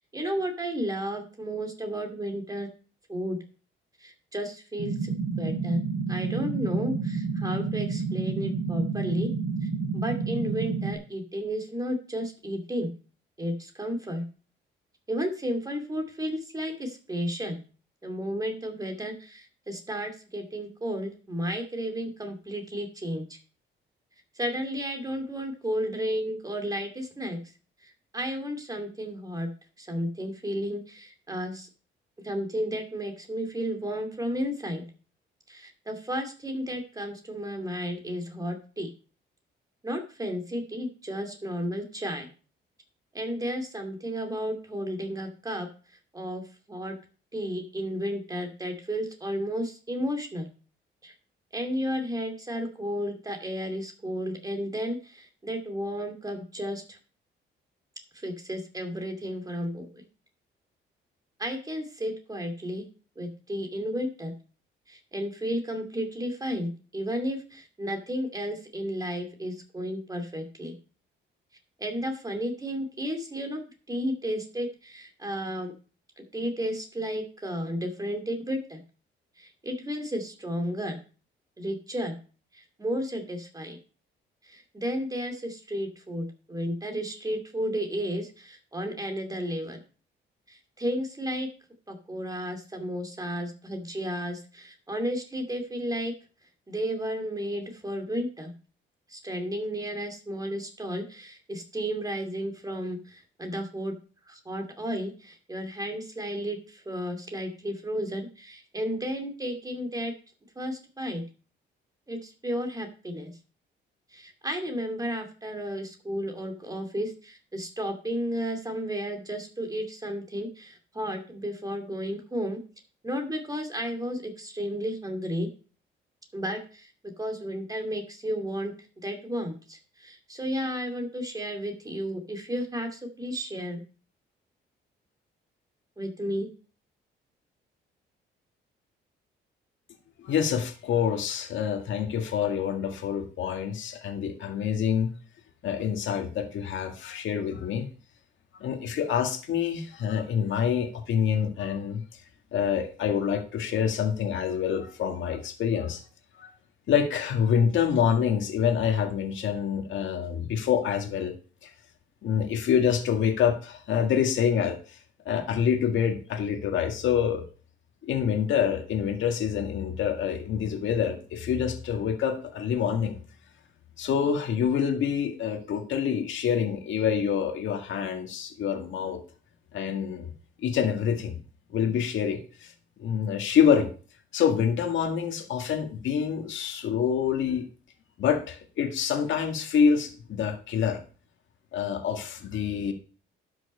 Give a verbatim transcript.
You know what I love most about winter food? Just feels better. I don't know how to explain it properly, but in winter, eating is not just eating, it's comfort. Even simple food feels like special. The moment the weather starts getting cold, my craving completely change. Suddenly I don't want cold drink or light snacks. I want something hot, something feeling, uh, s- something that makes me feel warm from inside. The first thing that comes to my mind is hot tea. Not fancy tea, just normal chai. And there's something about holding a cup of hot tea in winter that feels almost emotional. And your hands are cold, the air is cold, and then that warm cup just fixes everything for a moment. I can sit quietly with tea in winter and feel completely fine, even if nothing else in life is going perfectly. And the funny thing is, you know, tea tasted, um, tea tastes like uh, different in winter. It feels stronger, richer, more satisfying. Then there's street food. Winter street food is on another level. Things like pakoras, samosas, bhajias, honestly, they feel like they were made for winter. Standing near a small stall, steam rising from uh, the hot, hot oil, your hands slightly, uh, slightly frozen, and then taking that first bite. It's pure happiness. I remember after uh, school or office stopping uh, somewhere just to eat something hot before going home, not because I was extremely hungry, but because winter makes you want that warmth. So, yeah, I want to share with you. If you have, so please share with me. Yes, of course. Uh, thank you for your wonderful points and the amazing uh, insight that you have shared with me. And if you ask me, uh, in my opinion, and uh, I would like to share something as well from my experience. Like winter mornings, even I have mentioned uh, before as well. Mm, if you just wake up, uh, there is saying uh, uh, early to bed, early to rise. So in winter, in winter season, in winter, uh, in this weather, if you just wake up early morning, so you will be uh, totally sharing even your your hands, your mouth, and each and everything will be sharing, mm, shivering. So winter mornings often being slowly, but it sometimes feels the killer uh, of the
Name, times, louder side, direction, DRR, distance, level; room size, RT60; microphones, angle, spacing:
voice 1, 0.0-2.7 3.1-3.4 4.0-5.1 5.4-5.8 6.1-9.3 9.6-12.9 13.4-14.2 15.1-17.6 18.0-23.4 24.4-27.4 27.8-29.5 29.8-31.7 32.2-34.8 35.5-38.9 39.8-42.3 43.1-45.7 46.1-46.4 46.7-46.9 47.3-50.5 51.0-51.1 51.5-57.0 58.1-60.1 61.4-62.8 63.2-64.3 64.9-70.7 71.8-73.6 73.9-75.7 76.3-78.8 79.4-81.0 81.6-82.1 82.5-83.8 84.4-89.8 90.5-91.5 91.9-96.1 96.7-98.5 99.1-103.9 104.3-110.1 110.6-111.2 112.1-113.3 114.1-122.6 123.0-125.5 126.3-126.9 127.2-128.7 129.0-133.8 136.0-136.5, equal, 20° right, 4 dB, 2.5 m, -33 dB
sound 1, 4.8-10.9, right 4 dB, 75° right, 2.5 m, -30 dB
voice 2, 140.2-145.1 145.6-147.9 148.6-152.0 152.5-156.0 156.4-156.5 156.9-161.3 161.6-161.7 162.2-164.8 165.3-167.4 168.0-173.2 174.0-179.2 179.7-180.3 180.6-181.4 181.7-182.7 183.0-183.9 184.3-187.6 188.2-191.0 191.7-192.9, left 8 dB, 75° left, 5 dB, 1.9 m, -26 dB
12.0 x 6.2 x 5.5 m, 0.37 s
cardioid pair, 90°, 20 cm